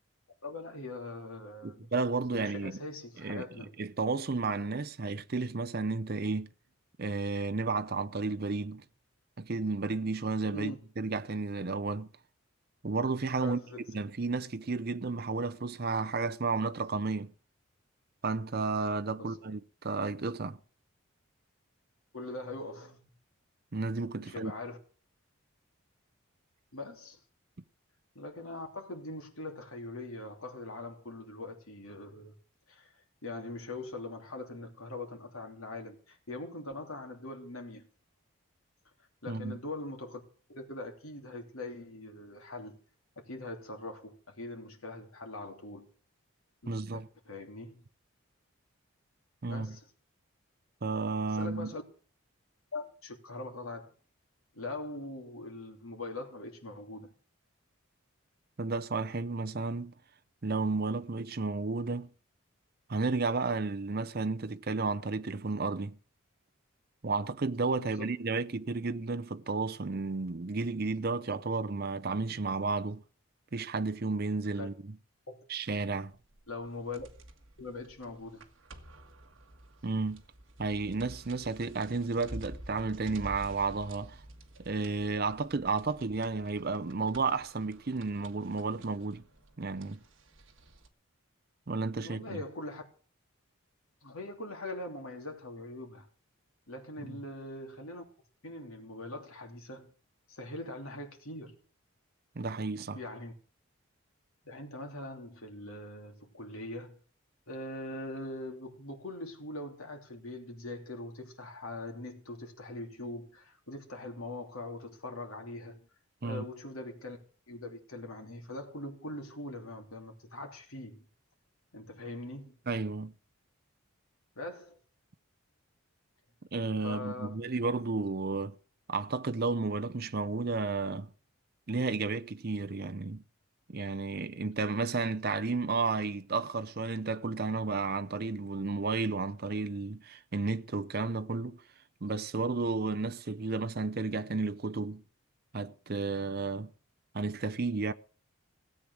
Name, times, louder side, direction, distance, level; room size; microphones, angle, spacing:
voice 1, 0.4-1.9 2.2-3.7 10.5-10.7 13.4-13.9 19.2-19.4 22.1-23.1 24.2-24.8 26.7-27.2 28.1-32.3 32.7-32.9 33.2-37.9 39.2-40.2 40.5-42.8 43.2-45.9 46.6-47.0 47.2-47.8 49.5-49.8 51.3-51.8 52.7-53.9 54.5-57.1 67.8-68.0 74.6-74.7 75.3-75.4 76.5-77.1 77.6-78.4 92.0-92.8 94.0-96.1 96.7-98.0 98.4-99.9 100.3-101.6 102.9-103.3 104.4-107.0 107.5-115.9 116.2-117.2 117.5-121.0 121.7-122.6 124.3-124.8 126.8-127.3, left 2 dB, 80° left, 3.1 m, -42 dB
voice 2, 1.6-2.8 3.2-6.5 7.0-8.8 9.4-12.1 12.8-13.6 13.9-17.3 18.2-20.6 23.7-24.5 39.3-39.6 46.7-47.1 49.4-49.8 50.8-51.7 58.6-59.9 60.4-62.1 62.9-66.0 67.0-73.0 73.5-75.0 75.5-76.1 79.8-80.2 80.6-84.2 84.7-89.2 89.6-90.0 91.7-92.4 97.0-97.2 102.4-103.0 116.2-116.4 122.7-123.1 126.5-128.6 128.9-131.1 131.7-133.2 133.7-141.6 142.0-145.0 145.5-146.7 147.1-147.9, right 3 dB, 45° right, 0.6 m, -32 dB
sound 1, 76.1-90.9, right 1 dB, 60° right, 1.7 m, -50 dB
17.0 x 8.6 x 6.3 m
head